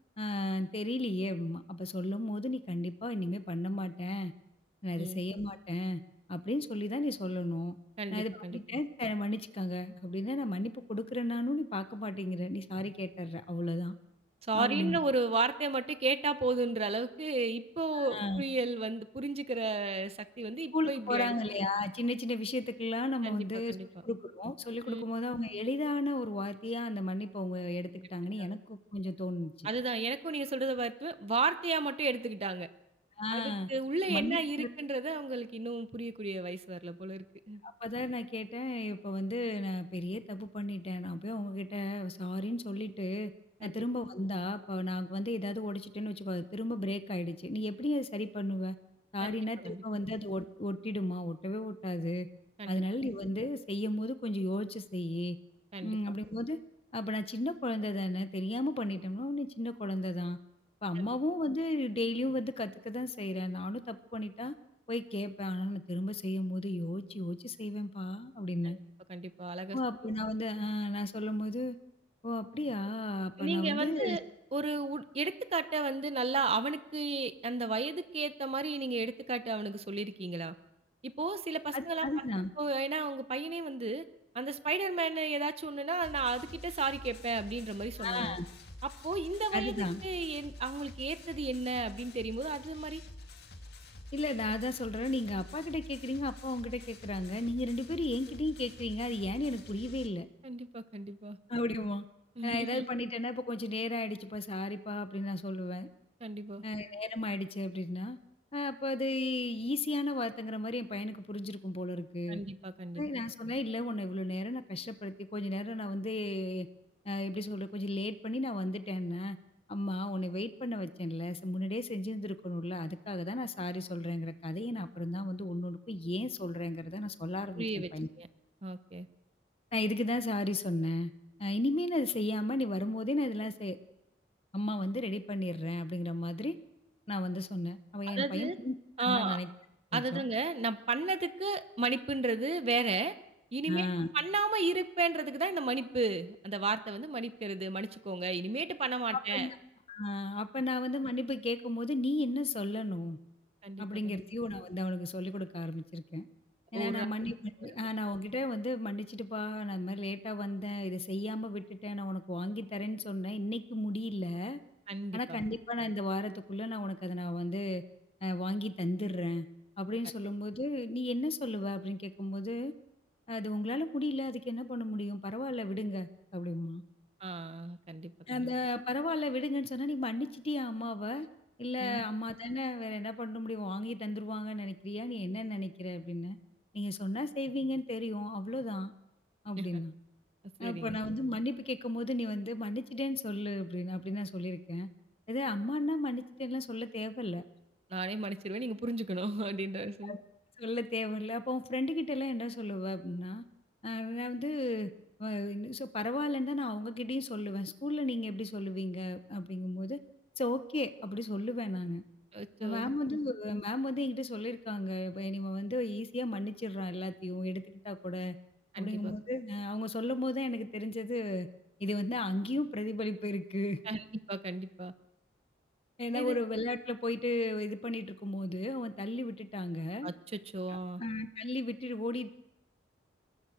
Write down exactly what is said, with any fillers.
ஆ தெரியலையே அப்டிம்பா. அப்ப சொல்லும்போது, "நீ கண்டிப்பா இனிமே பண்ண மாட்டேன். நான் இத ம். செய்ய மாட்டேன்." அப்படின்னு சொல்லி தான் நீ சொல்லணும். "நான் இத கண்டிப்பா, கண்டிப்பா. பண்ணிட்டேன். த மன்னிச்சுக்கங்க." அப்படின்னா நான் மன்னிப்பு குடுக்குறேனானும் நீ பார்க்க மாட்டேங்கிற. நீ சாரி கேட்டர்ற. அவ்வளோதான். சாரின்ற அப்படின்னு. ஒரு வார்த்தைய மட்டும் கேட்டா போதுன்ற அளவுக்கு, இப்போ ஆ. புரியல் வந்து புரிஞ்சுக்கிற சக்தி வந்து இப்போ ஸ்கூலுக்கு இப்படி போறாங்க ஆயிடுச்சு. இல்லையா? சின்ன சின்ன விஷயத்துக்கெல்லாம் நம்ம வந்து கண்டிப்பா, சொல்லிக் கண்டிப்பா. குடுக்குறோம். சொல்லிக் ம். குடுக்கும்போது அவங்க எளிதான ஒரு வார்த்தையா அந்த மன்னிப்ப அவங்க எடுத்துக்கிட்டாங்கன்னு எடுத்துக்கிட்டாங்க. எனக்கு கொஞ்சம் தோணுச்சு. அதுதான். எனக்கும் நீங்க சொல்றத பார்த்து வார்த்தையா மட்டும் எடுத்துக்கிட்டாங்க. ஆ. அதுக்கு உள்ள என்ன மன்னிப்புங்கிறது இருக்குன்றது அவங்களுக்கு இன்னும் புரியக்கூடிய வயசு வரல போல இருக்கு. அப்பதான் நான் கேட்டேன், "இப்ப வந்து நான் பெரிய தப்பு பண்ணிட்டேன். நான் போய் அவங்ககிட்ட சாரின்னு சொல்லிட்டு, நான் திரும்ப கண்டிப்பா. வந்தா, இப்ப நான் வந்து ஏதாவது உடைச்சுட்டேன்னு வச்சுக்கோ, அது திரும்ப பிரேக் ஆயிடுச்சு. நீ எப்படி அத சரி பண்ணுவ? சாரின்னா கண்டிப்பா, திரும்ப கண்டிப்பா. வந்து அது ஒட் ஒட்டிடுமா? ஒட்டவே ஒட்டாது. அதனால கண்டிப்பா. நீ வந்து செய்யும்போது கொஞ்சம் யோசிச்சு செய்யி." ம் கண்டிப்பா. அப்படிங்கும்போது, "அப்ப நான் சின்ன குழந்தை தானே, தெரியாம பண்ணிட்டோம்னா, நீ சின்ன குழந்தை தான். இப்ப கண்டிப்பா. அம்மாவும் வந்து டெய்லியும் வந்து கத்துக்க தான் செய்றேன். நானும் தப்பு பண்ணிட்டா போய் கேட்பேன். ஆனா நான் திரும்ப செய்யும்போது யோசிச்சு யோசிச்சு செய்வேன்ப்பா." அப்படின்னேன். கண்டிப்பா, கண்டிப்பா. அழகா ஓ! அப்ப சொன்னீங்க. நான் வந்து ஆ நான் சொல்லும்போது, "ஓ! அப்படியா? அப்ப நீங்க நான் வந்து." வந்து ஒரு உட் எடுத்துக்காட்ட வந்து நல்லா அவனுக்கு அந்த வயதுக்கு ஏத்த மாரி நீங்க எடுத்துக்காட்டு அவனுக்கு சொல்லியிருக்கீங்களா? இப்போ சில அது பசங்கலாம் பாத் அதுதான். இப்போ ஏன்னா உங்க பையனே வந்து அந்த ஸ்பைடர் மேன் ஏதாச்சும் ஒண்ணுன்னா, நான் அதுகிட்ட சாரி கேட்பேன் அப்படின்ற மாரி சொன்னாங்க. ஆ அப்போ இந்த அதுதான். வயதுக்கு என் அவங்களுக்கு ஏத்தது என்ன அப்படின்னு தெரியும்போது, அது மாரி இல்ல நான் அதான் சொல்றேன். நீங்க அப்பா கிட்ட கேட்கிறீங்க, அப்பா உங்ககிட்ட கேட்கறாங்க. நீங்க ரெண்டு பேரும் என்கிட்டயும் கேட்கிறீங்க. அது ஏன்னு எனக்கு புரியவே இல்ல. கண்டிப்பா, கண்டிப்பா. அப்படிம்பான். நான் ஏதாவது பண்ணிட்டேன்னா, "இப்ப கொஞ்சம் நேரம் ஆயிடுச்சுப்பா, சாரிப்பா" அப்படின்னு நான் சொல்லுவேன். கண்டிப்பா. அ நேரம் ஆயிடுச்சு அப்படின்னா, அ அப்ப அது ஈஸியான வார்த்தைங்கிற மாரி என் பையனுக்கு புரிஞ்சிருக்கும் போல இருக்கு. கண்டிப்பா, அ கண்டிப்பா. நான் சொன்னேன், "இல்ல உன்ன இவ்வளோ நேரம் நான் கஷ்டப்படுத்தி கொஞ்ச நேரம் நான் வந்து அ எப்படி சொல்றது? கொஞ்சம் லேட் பண்ணி நான் வந்துட்டேன்னேன்." "அம்மா உன்ன வெயிட் பண்ண வச்சேன்ல. ச முன்னாடியே செஞ்சிருந்துருக்கணும்ல. அதுக்காக தான் நான் சாரி சொல்றேங்கிற கதைய நான் அப்புறம் தான் வந்து ஒண்ணு ஒண்ணுக்கும் ஏன் சொல்றேங்கிறத நான் சொல்ல புரிய ஆரம்பிச்சேன் பையன்." வச்சீங்க. ஓகே. நான் இதுக்கு தான் சாரி சொன்னேன். அ இனிமே நான் இத செய்யாம நீ வரும்போதே நான் இதெல்லாம் செ அம்மா வந்து ரெடி பண்ணிடுறேன் அப்படிங்கிற மாதிரி நான் வந்து சொன்னேன். அவன் என் அதாவது பையன் ஆ புரிஞ்சுக்கிட்டான்னு தான் நினைக்கிறேன் கொஞ்சம். அதுதாங்க. நான் பண்ணதுக்கு மன்னிப்புன்றது வேற. இனிமே ஆ பண்ணாம இருப்பேன்றதுக்கு தான் இந்த மன்னிப்பு. அந்த வார்த்தை வந்து மன்னிக்கிறது. மன்னிச்சுக்கோங்க. இனிமேட்டு பண்ண அப்ப மாட்டேன். நான் ஆ அப்ப நான் வந்து மன்னிப்பு கேட்கும்போது, நீ என்ன சொல்லணும்? கண்டிப்பா, கண்டிப்பா. அப்படிங்கிறதையும் நான் வந்து அவனுக்கு சொல்லிக் கொடுக்க ஆரம்பிச்சிருக்கேன். ஏன்னா ஒரு நான் மன்னி மன்னி ஆ நான் உன்கிட்ட வந்து மன்னிச்சுட்டுப்பா, நான் இந்த மாரி லேட்டா வந்தேன். இத செய்யாம விட்டுட்டேன். நான் உனக்கு வாங்கி தரேன்னு சொன்னேன். இன்னைக்கு முடியல. ஆனா கண்டிப்பா. கண்டிப்பா நான் இந்த வாரத்துக்குள்ள நான் உனக்கு அத நான் வந்து அ வாங்கி தந்துர்றேன். அப்படின்னு கண்டிப்பா. சொல்லும்போது, "நீ என்ன சொல்லுவ?" அப்படின்னு கேட்கும்போது, "அது உங்களால முடியல. அதுக்கு என்ன பண்ண முடியும்? பரவால்ல விடுங்க." அப்படிம்பான். ஆ கண்டிப்பா, அந்த கண்டிப்பா. பரவால்ல விடுங்கன்னு சொன்னா, "நீ மன்னிச்சுட்டியா அம்மாவ? இல்ல ம். அம்மா தானே வேற என்ன பண்ண முடியும்? வாங்கி தந்துருவாங்கன்னு நெனைக்கிறியா? நீ என்ன நெனைக்கிற?" அப்படின்னேன். "நீங்க சொன்னா செய்வீங்கன்னு தெரியும். அவ்வளோதான்." அப்படின்னா. அப்ப சரிங்க. நான் வந்து மன்னிப்பு கேட்கும்போது, "நீ வந்து மன்னிச்சுட்டேன்னு சொல்லு" அப்படின்னு அப்படின்னு நான் சொல்லியிருக்கேன். "இது அம்மான்னா மன்னிச்சுட்டேன்லாம் சொல்ல தேவையில்ல. நானே மன்னிச்சுருவேன். நீங்க புரிஞ்சுக்கணும் அப்டின்ற சொல் சொல்ல தேவையில்ல. அப்போ உன் ஃப்ரெண்டு கிட்டலாம் என்ன சொல்லுவ?" அப்படின்னா, அ நான் வந்து அ ஸோ பரவாயில்லன்னு தான் நான் அவங்க கிட்டயும் சொல்லுவேன். "ஸ்கூல்ல நீங்க எப்படி சொல்லுவீங்க?" அப்படிங்கும்போது, "இட்ஸ் ஓகே" அப்படி சொல்லுவேன் நானு. அச்சோ! மேம் வந்து மேம் வந்து என்கிட்ட சொல்லியிருக்காங்க. இப்ப இவன் வந்து ஈஸியா மன்னிச்சிடுறான் எல்லாத்தையும் எடுத்துக்கிட்டா கூட. கண்டிப்பா. அப்படிங்கும்போது அ அவங்க சொல்லும்போது தான் எனக்கு தெரிஞ்சது, இது வந்து அங்கேயும் பிரதிபலிப்பு இருக்கு. கண்டிப்பா, கண்டிப்பா. ஏன்னா இது ஒரு விளையாட்டுல போயிட்டு இது பண்ணிட்டு இருக்கும்போது, அவன் தள்ளி விட்டுட்டாங்க. அச்சச்சோ! ஆ. அ தள்ளி விட்டுட்டு ஓடி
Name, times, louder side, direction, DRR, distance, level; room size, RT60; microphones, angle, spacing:
voice 1, 0.2-4.3 4.8-6.0 6.3-7.8 8.1-13.9 14.5-15.0 17.9-18.4 20.7-23.8 24.0-29.7 33.2-33.7 34.0-34.7 37.6-43.3 43.6-48.7 49.1-52.3 52.7-55.4 55.8-56.6 56.9-60.4 60.8-64.5 64.9-68.8 69.7-71.8 72.2-74.2 81.7-82.5 88.0-88.5 89.5-90.0 94.1-100.3 101.5-102.0 102.4-105.9 106.6-108.2 108.5-112.4 112.9-116.7 117.0-119.4 119.7-128.1 129.7-131.1 131.4-133.8 134.5-136.6 137.1-139.5 139.9-140.2 143.7-144.1 149.1-149.6 149.9-153.2 153.8-156.3 156.7-164.6 165.1-167.8 168.2-169.5 169.8-172.7 173.3-176.8 178.3-181.3 181.6-186.4 186.7-188.9 189.4-189.9 190.6-194.9 195.3-197.4 200.1-200.2 200.6-203.4 203.8-204.9 205.2-210.0 210.4-212.0 212.6-218.4 218.8-221.5 221.8-223.8 226.0-230.1 230.7-232.3, left 1 dB, 30° left, 13 dB, 1.1 m, -34 dB
voice 2, 8.0-8.6 14.5-21.3 23.2-23.9 24.9-25.0 28.5-28.6 29.6-32.7 33.3-37.6 43.6-43.7 49.2-49.8 52.6-52.8 55.7-56.0 61.0-61.1 68.6-68.8 69.1-69.8 73.4-74.2 74.5-80.5 81.0-82.2 82.6-84.0 84.3-88.4 88.8-93.0 100.4-101.4 102.4-102.9 106.2-106.6 112.3-113.1 127.6-127.9 128.2-128.3 128.6-129.1 138.1-138.6 139.0-139.4 139.9-143.2 143.5-143.9 144.1-149.5 153.6-154.2 156.7-157.1 157.6-157.7 164.9-165.4 177.2-178.5 181.8-182.0 189.6-189.7 190.6-191.0 197.9-200.2 212.3-212.9 218.7-219.1 223.9-224.9 226.1-226.4 230.0-231.0, right 3 dB, 35° right, 13 dB, 0.9 m, -34 dB
sound 1, 86.0-100.1, left 1 dB, 55° left, 2.1 m, -49 dB
23.5 x 21.0 x 6.5 m, 0.88 s
head